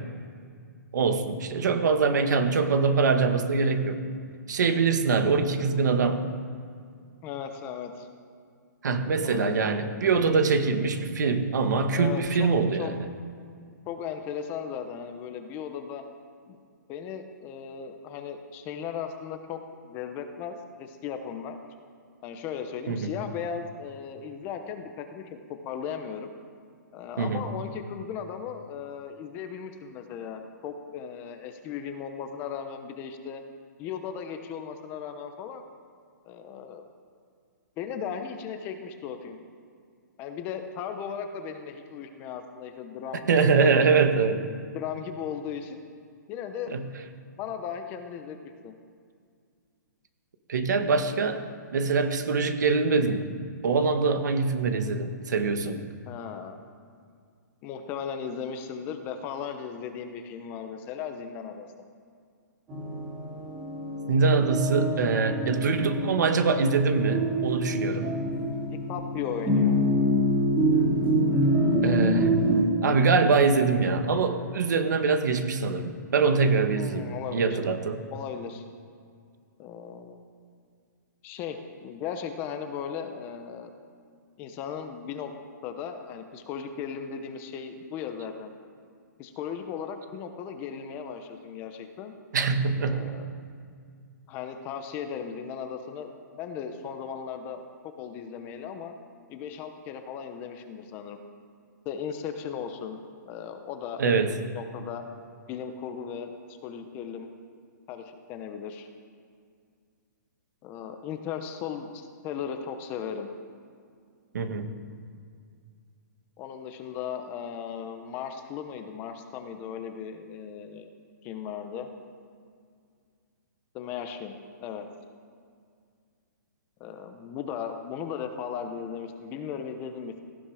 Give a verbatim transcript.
Olsun. İşte çok fazla mekânda çok fazla para harcanmasına gerek yok. Şey bilirsin abi, on iki Kızgın Adam. Evet, evet. Heh, mesela yani bir odada çekilmiş bir film ama kült bir Evet, film çok oldu çok yani. çok enteresan zaten. Hani böyle bir odada beni e, hani şeyler aslında çok cezbetmez eski yapımlar. Hani şöyle Hı söyleyeyim, hı. siyah beyaz e, izlerken dikkatimi çok toparlayamıyorum. E, Hı hı. ama on iki Kızgın Adam'ı e, izleyebilmiştim mesela. Çok e, eski bir film olmasına rağmen, bir de işte bir odada geçiyor olmasına rağmen falan e, beni dahi içine çekmişti o film. Yani bir de tarz olarak da benimle hiç uyuşmuyor aslında, işte dram e, Evet, evet. dram gibi olduğu için. Yine de bana dahi kendini izletmişti. Peki abi başka mesela psikolojik gerilim dedin. O alanda hangi filmleri izledin? Seviyorsun? Ha, muhtemelen izlemişsindir. Defalarca izlediğim bir film var mesela, Zindan Adası. Zindan Adası e, ya duydum ama acaba izledim mi? Onu düşünüyorum. DiCaprio oynuyor. E, Abi galiba izledim ya. Ama üzerinden biraz geçmiş sanırım. Ben onu tekrar bir Hmm, izleyeyim. İyi olabilir. hatırlattın. Olabilir. Ee, şey gerçekten hani böyle e, insanın bir noktada, hani psikolojik gerilim dediğimiz şey bu ya zaten. Psikolojik olarak bir noktada gerilmeye başlıyorsun gerçekten. Ee, hani tavsiye ederim Zindan Adası'nı. Ben de son zamanlarda çok oldu izlemeyeli ama bir beş altı kere falan izlemişimdir sanırım. İşte Inception olsun. Ee, o da Evet. bir noktada bilim kurgu ve psikolojik gerilim karışık denebilir. Ee, Interstellar'ı çok severim. Hı hı. Onun dışında e, Marslı mıydı, Mars'ta mıydı, öyle bir e, film vardı. The Martian. Evet. Ee, bu da bunu da defalarca izlemiştim. Bilmiyorum, izledim mi?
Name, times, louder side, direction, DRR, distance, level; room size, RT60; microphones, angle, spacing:
voice 1, 0.9-4.0 4.5-6.2 8.8-12.9 22.9-23.1 27.2-27.4 43.3-44.4 46.7-46.8 50.5-53.2 53.6-55.8 64.1-68.2 71.8-72.3 72.8-77.1 77.3-78.0 92.3-93.0 104.0-104.3 114.3-114.7, right 4 dB, 65° right, 7 dB, 1.8 m, -24 dB
voice 2, 7.2-8.1 9.2-9.8 11.8-12.9 13.9-16.0 16.5-16.6 16.9-21.6 22.2-26.3 26.9-33.4 33.8-35.6 36.2-36.8 37.8-39.4 40.2-43.3 44.7-45.8 46.3-46.8 47.4-48.4 48.6-48.7 56.0-56.6 57.6-61.7 68.2-69.7 76.8-77.6 78.1-78.6 79.6-80.3 81.2-83.7 84.4-85.3 85.6-88.5 89.2-92.1 92.8-93.3 94.3-98.9 99.3-101.2 101.8-105.0 105.5-107.3 107.9-108.9 110.6-113.3 116.4-120.9 121.2-121.9 123.7-124.9 126.8-130.2, left 7 dB, 20° left, 7 dB, 1.0 m, -37 dB
sound 1, 62.7-72.6, equal, 15° right, 2.9 m, -26 dB
17.5 x 15.0 x 5.0 m, 2.2 s
hypercardioid pair, 165°, 10 cm